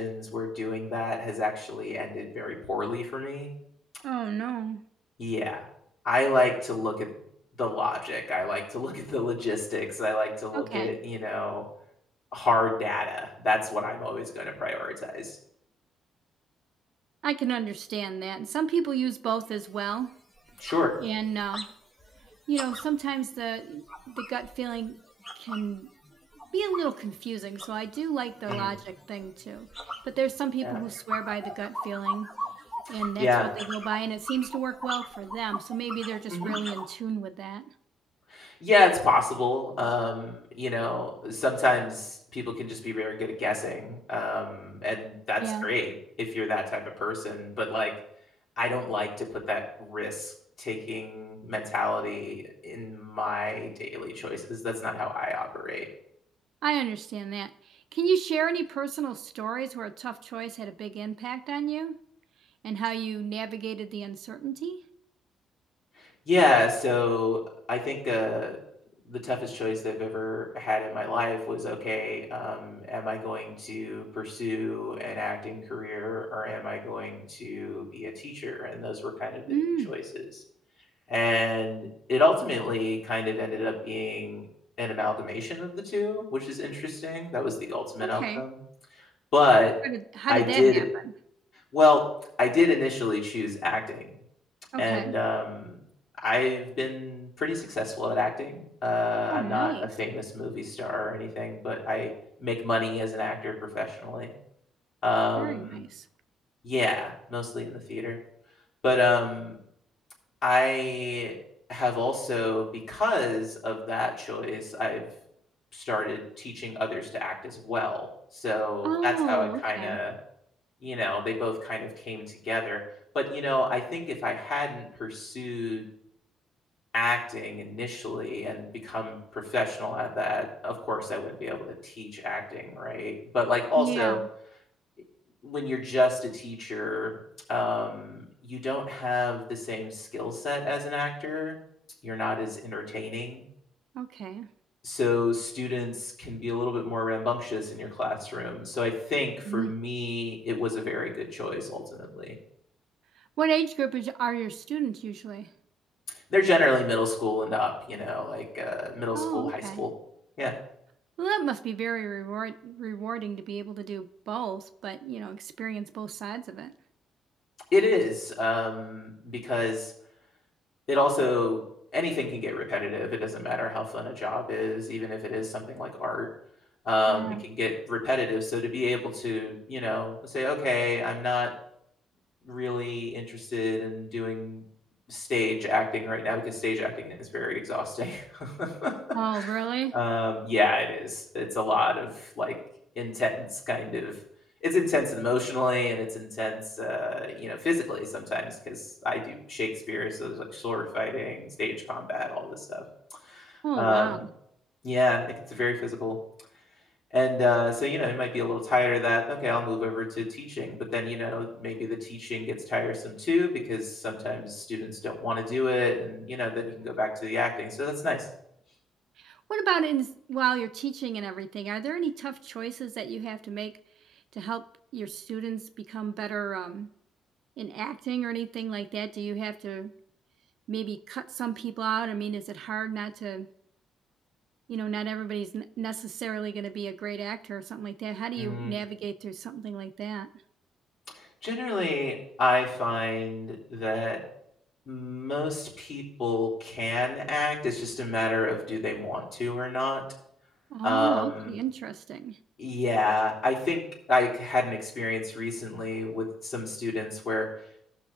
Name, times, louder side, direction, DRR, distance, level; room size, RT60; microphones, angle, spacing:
voice 1, 0.0-3.5 5.2-5.7 6.0-7.1 7.6-11.6 12.3-15.4 20.6-21.0 28.5-28.7 30.6-30.8 32.9-33.5 36.3-36.6 38.3-47.9 48.6-55.9 66.0-67.4 67.7-68.6 69.0-79.4 79.9-80.4 81.1-84.5 84.8-88.6 89.3-89.7 90.3-90.8 91.7-92.0 92.4-94.1 94.8-95.8 96.2-102.1 102.4-104.3 105.0-105.8 106.6-108.2 108.8-109.5 110.4-111.4 111.7-115.0 115.7-118.1 118.3-120.1 120.8-122.8 123.1-125.8 126.9-134.2 135.4-137.1 137.5-141.6 142.0-143.4 144.8-152.3 156.3-159.9 160.4-160.5 167.7-169.9 170.9-171.6 171.9-176.3 176.8-181.5 182.4-184.6 185.1-189.5 189.9-192.6 193.0-194.1 194.6-202.8 203.3-204.2 204.8-206.2 207.1-218.3 238.4-238.7 241.2-244.2 244.9-250.0 250.8-251.5 252.6-253.8 254.1-257.5, left 2 dB, 60° left, -4 dB, 3.6 m, -29 dB
voice 2, 4.0-4.8 10.5-11.0 17.2-20.1 21.0-21.7 22.5-24.9 25.4-25.9 26.5-32.3 32.9-37.6 45.4-45.7 56.6-61.9 62.6-64.8 79.5-79.9 88.0-88.4 89.8-90.8 94.7-95.1 99.3-99.9 105.4-106.0 118.8-120.0 133.8-134.3 143.9-144.5 149.5-149.7 153.4-155.5 159.1-159.8 161.2-166.7 177.1-177.4 189.1-189.9 203.6-204.3 219.2-223.7 224.3-224.6 224.9-226.9 227.6-229.9 230.7-233.5 234.7-240.3 250.7-252.4, right 8 dB, 75° right, 10 dB, 0.6 m, -32 dB
sound 1, 19.4-19.5 19.9-20.1 20.4-21.7 22.0-25.7 26.0-36.9, equal, 10° left, 1.3 m, -38 dB
15.0 x 6.0 x 3.7 m, 0.72 s
cardioid pair, 90°, 0 cm